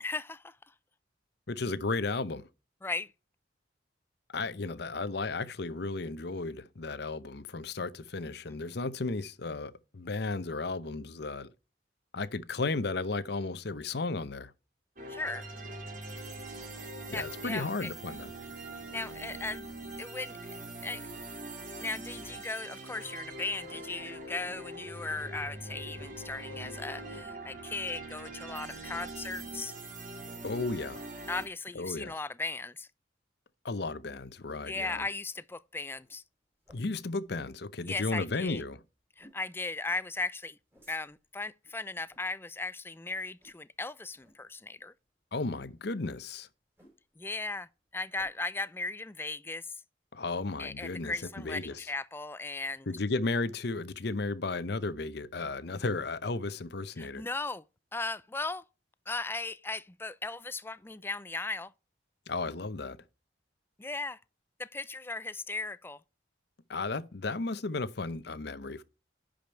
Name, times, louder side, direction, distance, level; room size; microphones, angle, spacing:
voice 1, 0.0-0.6 2.8-3.1 8.5-8.6 15.1-15.4 17.1-17.9 18.9-19.7 20.0-21.0 21.8-29.7 31.3-32.9 34.7-36.2 37.8-38.6 39.2-40.6 40.9-44.9 47.2-49.7 50.6-52.9 57.0-57.6 57.9-58.6 59.1-61.7 63.8-64.2 64.6-66.0, left 3 dB, 10° left, 0.4 m, -37 dB
voice 2, 1.5-2.5 4.3-11.5 12.1-14.5 17.1-18.3 30.4-31.1 31.7-32.1 33.6-35.1 36.7-38.8 45.3-46.5 50.1-51.8 52.9-57.2 62.3-63.0 66.7-68.8, left 3 dB, 60° left, 0.7 m, -34 dB
sound 1, 15.0-31.5, right 2 dB, 45° right, 2.3 m, -43 dB
sound 2, 34.0-35.2 35.6-35.7 35.9-36.1 36.6-37.1 37.4-37.5 37.7-37.9 38.4-38.7 39.2-39.4 39.9-40.1 40.5-41.4 42.0-42.3 42.7-43.0 43.4-43.8 44.2-44.4 45.4-45.7 46.8-47.2 47.5-48.3, equal, 10° right, 4.6 m, -60 dB
10.5 x 5.1 x 4.5 m
head